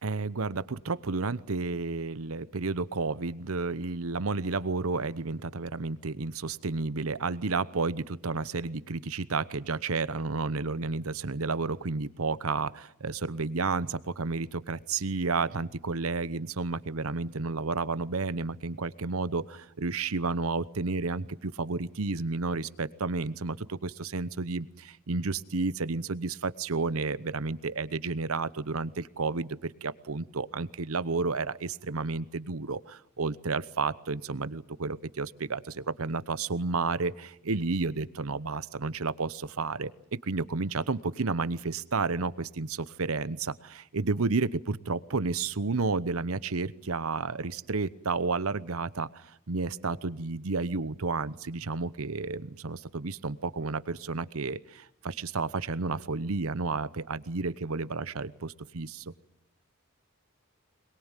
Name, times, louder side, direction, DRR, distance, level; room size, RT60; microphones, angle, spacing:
voice 1, 0.0-39.9 40.2-59.0, right 4 dB, 75° right, 16 dB, 0.9 m, -31 dB
22.5 x 21.5 x 9.1 m, 0.74 s
head